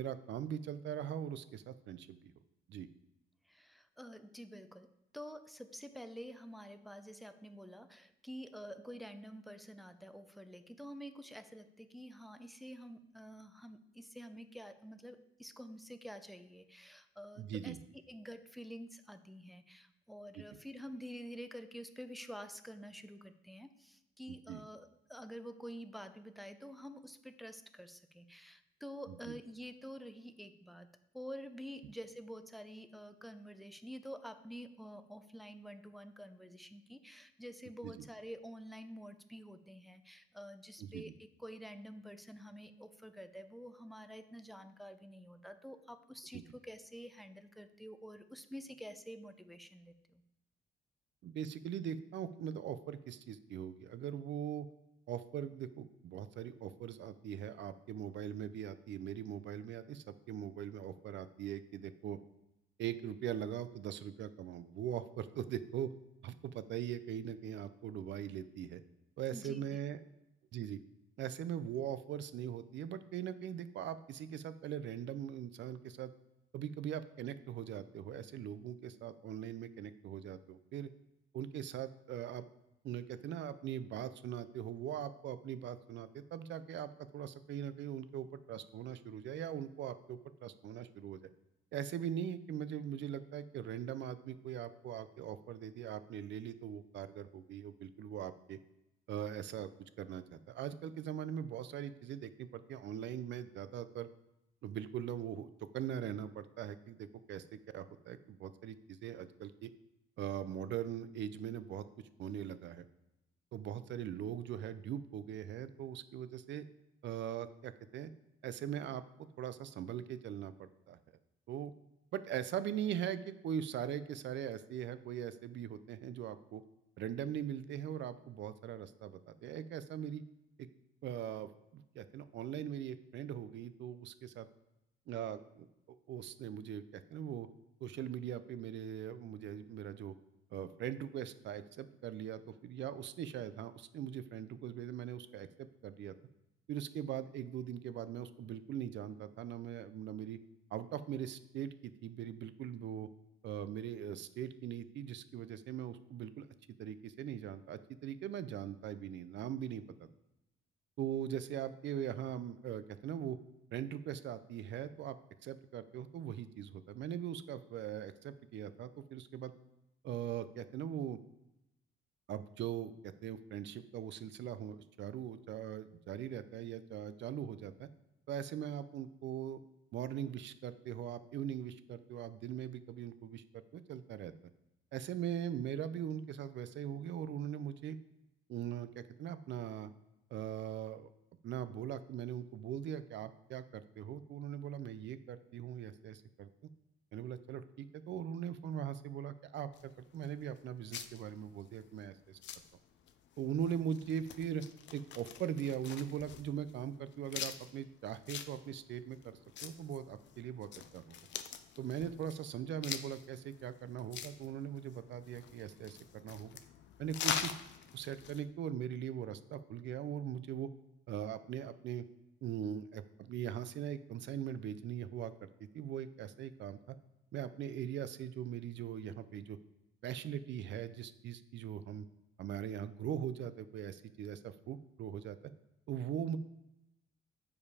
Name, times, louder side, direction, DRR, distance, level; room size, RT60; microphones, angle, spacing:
voice 1, 0.0-2.2 2.7-2.9 17.4-17.8 20.4-20.5 24.3-24.6 29.3-29.4 37.8-37.9 40.8-41.1 46.3-46.4 51.2-54.7 55.1-62.2 62.8-65.9 66.2-68.8 69.2-70.0 70.5-70.8 71.2-76.1 76.5-80.9 81.3-82.4 82.8-91.3 91.7-98.6 99.1-99.7 100.0-104.1 104.6-105.5 105.7-109.7 110.2-111.9 112.2-112.9 113.5-116.6 117.0-118.1 118.4-119.0 119.4-121.0 121.5-121.7 122.1-126.6 127.0-130.2 130.6-130.7 131.0-134.5 135.1-137.5 137.8-140.1 140.5-146.1 146.7-150.4 150.7-153.1 153.4-156.5 156.8-159.8 161.0-163.4 163.7-169.5 170.0-171.2 172.3-177.9 178.3-179.6 179.9-184.3 184.9-188.0 188.5-189.9 190.3-191.1 191.4-196.5 197.1-202.4 203.4-204.6 204.9-211.2 211.8-216.5 217.0-217.5 217.9-220.7 221.1-222.1 222.4-225.5 225.7-227.0 227.3-229.6 230.0-232.1 232.4-235.4 235.9-236.4, right 10 dB, 65° right, 13 dB, 0.5 m, -41 dB
voice 2, 3.4-17.8 18.1-50.2 69.3-69.8, equal, ahead, 9 dB, 0.6 m, -49 dB
sound 1, 199.7-218.5, left 9 dB, 65° left, 0.6 m, -45 dB
7.1 x 4.9 x 4.8 m, 0.88 s
cardioid pair, 90°, 20 cm